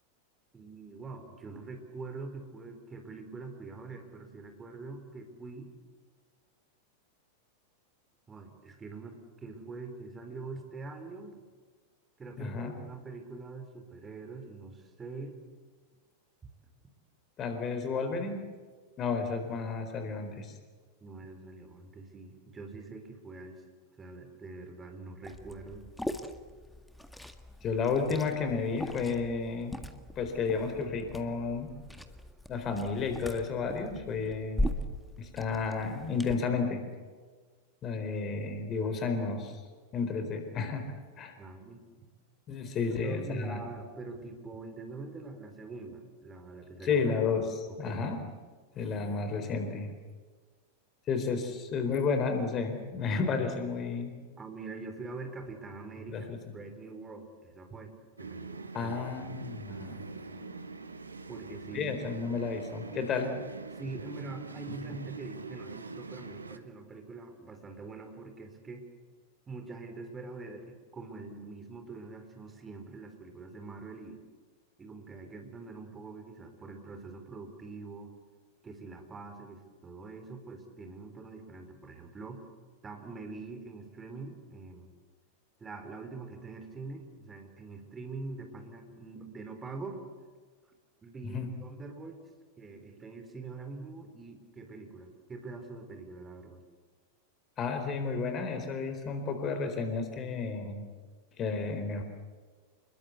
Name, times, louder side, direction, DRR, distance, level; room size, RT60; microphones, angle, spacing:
voice 1, 0.5-5.7 8.3-11.4 12.2-15.4 21.0-23.6 24.0-25.9 41.4-42.1 42.9-47.0 47.7-48.3 54.4-58.9 59.3-59.4 61.3-61.9 63.7-68.9 69.5-74.2 74.8-78.1 78.6-82.4 82.8-84.9 85.6-90.0 91.0-92.2 92.6-96.6, right 3 dB, 15° right, 5 dB, 4.1 m, -44 dB
voice 2, 12.4-12.7 17.4-18.4 19.0-20.5 27.6-29.8 30.2-31.7 32.5-34.7 35.2-36.8 37.8-39.6 39.9-40.8 41.2-41.3 42.5-43.6 46.8-48.2 48.8-49.9 51.1-54.1 56.1-56.4 58.7-60.5 61.7-63.3 91.2-91.5 97.6-100.9 101.4-102.0, left 5 dB, 30° left, 7 dB, 4.2 m, -32 dB
Liquid, 25.2-36.3, left 1 dB, 5° left, 1.8 m, -40 dB
sound 1, 58.2-66.6, right 4 dB, 75° right, 1.6 m, -43 dB
28.5 x 21.5 x 8.3 m, 1.5 s
figure-of-eight pair, 90°, 0 cm